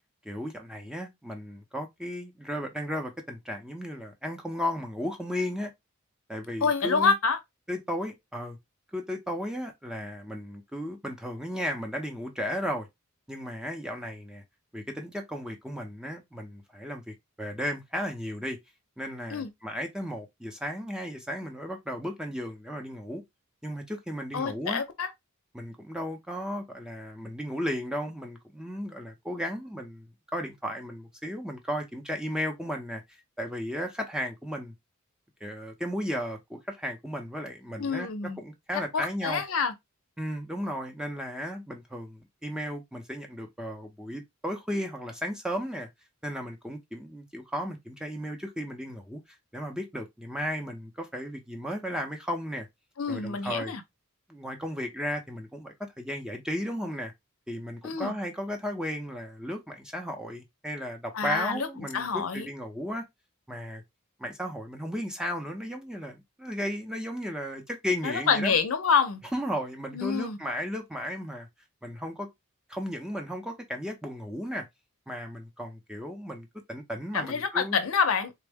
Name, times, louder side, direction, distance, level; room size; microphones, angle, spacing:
voice 1, 0.2-5.7 6.3-7.1 7.7-8.6 8.9-12.9 13.3-14.4 14.7-18.6 19.0-23.2 23.6-24.8 25.5-33.0 33.4-34.7 35.4-38.1 38.4-39.4 40.2-45.9 46.2-49.2 49.5-52.7 53.1-53.7 54.3-57.1 57.5-63.0 63.5-63.8 64.2-68.5 69.3-71.5 71.8-72.3 72.7-74.6 75.1-77.8, equal, 5° right, 0.6 m, -35 dB
voice 2, 6.6-7.4 19.3-19.5 24.3-25.1 37.8-38.4 38.7-39.7 53.0-53.8 57.8-58.1 61.1-62.5 68.0-69.2 69.9-70.4 77.1-78.3, left 5 dB, 75° left, 0.6 m, -27 dB
3.5 x 2.1 x 3.4 m
head